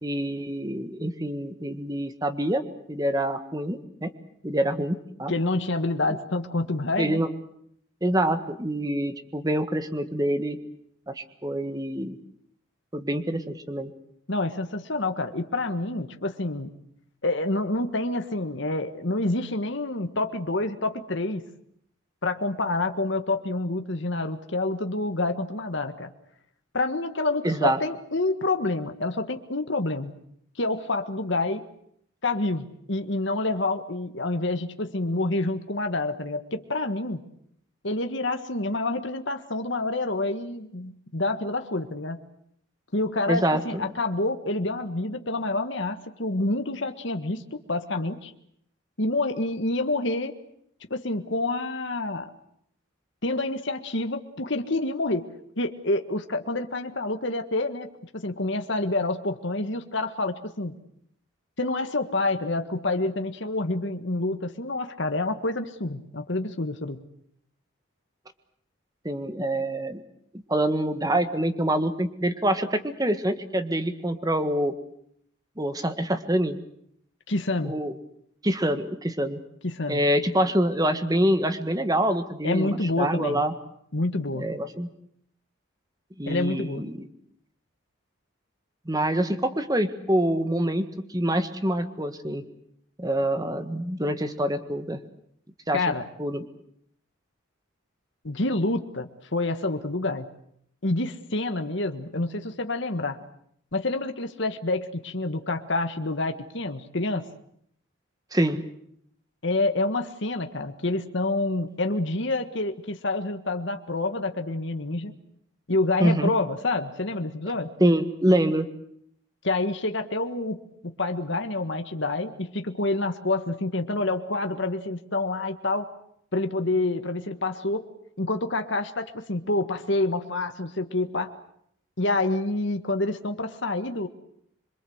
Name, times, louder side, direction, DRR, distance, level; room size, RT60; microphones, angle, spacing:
voice 1, 0.0-2.6 2.9-4.1 4.4-5.3 7.0-7.3 8.0-10.6 11.1-12.2 12.9-13.9 27.4-27.8 43.3-43.6 69.0-70.0 70.5-74.7 75.6-76.6 77.6-77.9 78.4-79.4 79.9-83.5 84.3-84.9 86.2-87.1 88.8-92.4 93.0-95.0 95.7-95.8 96.2-96.4 108.3-108.6 116.0-116.3 117.8-118.7, right 1 dB, 20° right, 9 dB, 1.7 m, -25 dB
voice 2, 5.3-7.2 14.3-16.7 17.2-21.4 22.2-26.1 26.7-30.1 30.6-31.6 32.2-37.2 37.8-42.2 42.9-48.3 49.0-50.3 50.9-52.3 53.2-55.3 55.6-60.7 61.6-67.0 77.3-77.7 79.6-80.0 82.4-83.4 83.9-84.5 86.3-86.9 95.7-96.1 98.2-100.3 100.8-103.2 103.7-107.3 109.4-115.1 115.7-117.7 119.4-125.9 126.3-127.8 128.2-131.3 132.0-134.1, left 2 dB, 60° left, 7 dB, 1.6 m, -28 dB
26.0 x 23.5 x 8.0 m, 0.70 s
head